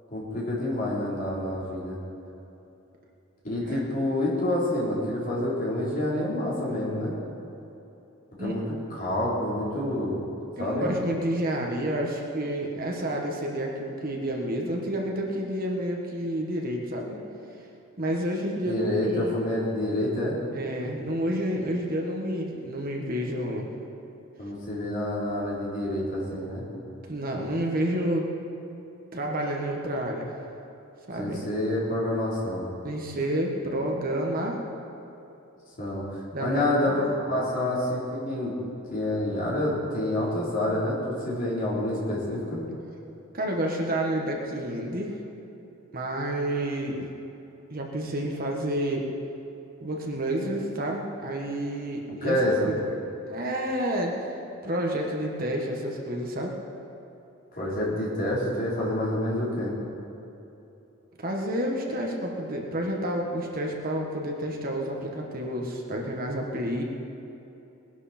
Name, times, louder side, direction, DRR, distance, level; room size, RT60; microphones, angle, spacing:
voice 1, 0.1-2.0 3.4-7.1 8.4-8.6 8.9-10.2 10.6-10.9 18.7-20.4 24.4-26.6 31.2-32.6 35.8-36.0 36.4-36.9 37.3-38.5 38.9-42.6 52.2-52.7 57.6-59.7, left 1 dB, 40° left, -6 dB, 3.9 m, -28 dB
voice 2, 10.6-17.2 18.0-19.4 20.5-23.7 27.1-28.3 29.1-30.3 31.1-31.4 32.8-34.6 36.3-37.7 43.3-45.2 45.9-47.1 47.7-49.1 49.8-52.9 53.3-54.4 54.6-56.5 61.2-66.8, right 1 dB, 45° right, 0 dB, 1.6 m, -30 dB
21.0 x 11.0 x 4.4 m, 2.9 s
head